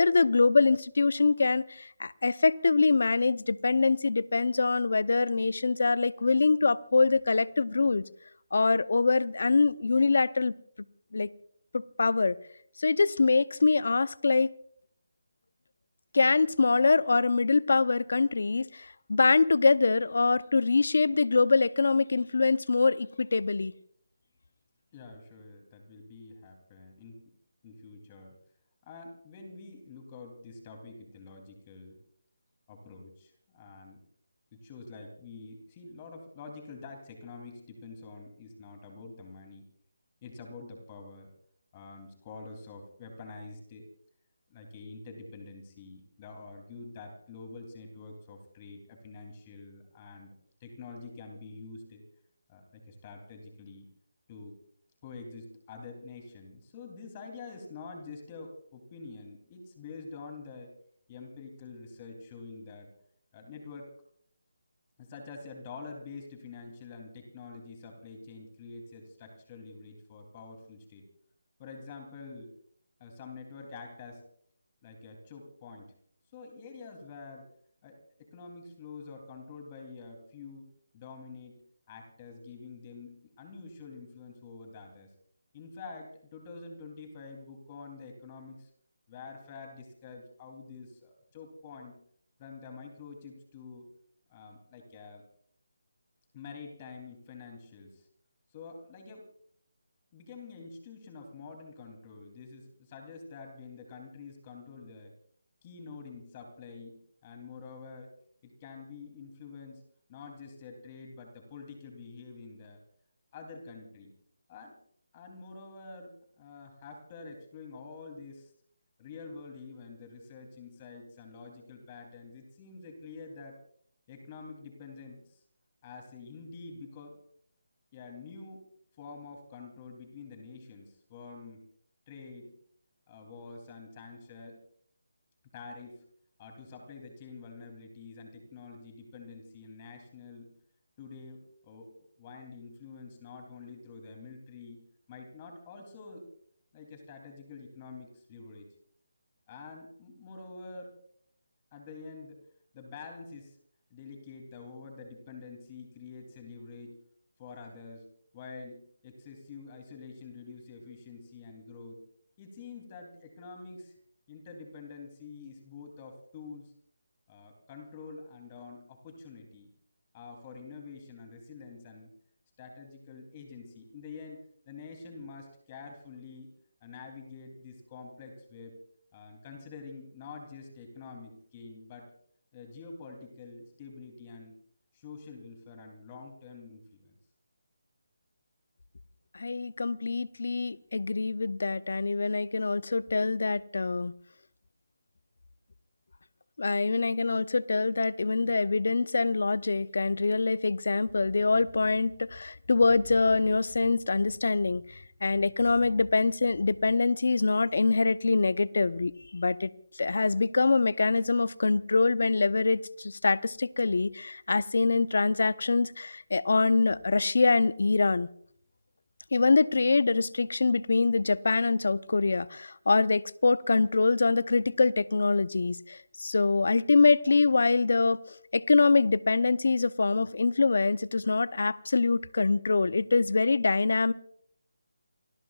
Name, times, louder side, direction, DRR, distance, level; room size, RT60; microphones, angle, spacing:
voice 1, 0.0-8.0 8.5-10.5 11.1-11.3 11.7-12.4 12.8-14.5 16.1-23.7 189.3-194.1 196.6-209.7 210.0-218.3 219.3-228.2 228.5-234.1, left 3 dB, 65° left, 18 dB, 0.7 m, -24 dB
voice 2, 24.9-27.3 27.6-28.4 28.8-32.0 32.7-34.0 34.5-39.7 40.2-41.3 41.7-43.8 44.5-50.3 50.6-52.0 52.5-53.9 54.3-54.6 55.0-60.7 61.1-62.9 63.3-63.9 65.0-71.0 71.6-72.5 73.0-74.2 74.8-75.9 76.3-77.5 77.8-80.7 80.9-81.6 81.9-85.1 85.5-88.7 89.1-92.0 92.4-93.9 94.3-95.2 96.3-98.1 98.5-99.2 100.1-105.1 105.6-108.1 108.4-109.8 110.1-112.8 113.3-114.1 114.5-114.8 115.1-118.5 119.0-123.6 124.1-125.4 125.8-127.2 127.9-128.6 129.0-131.6 132.1-132.5 133.1-134.6 135.5-136.0 136.4-140.5 141.0-141.9 142.2-144.8 145.1-146.3 146.7-148.7 149.5-150.9 151.7-152.4 152.7-153.6 153.9-156.9 157.4-162.0 162.4-163.9 164.3-166.7 167.3-169.7 170.1-172.1 172.6-174.4 174.7-176.5 176.8-178.8 179.1-182.1 182.5-184.5 184.9-187.1, left 4 dB, 25° left, 3 dB, 3.1 m, -46 dB
28.5 x 21.0 x 2.4 m, 0.62 s
figure-of-eight pair, 160°, 0 cm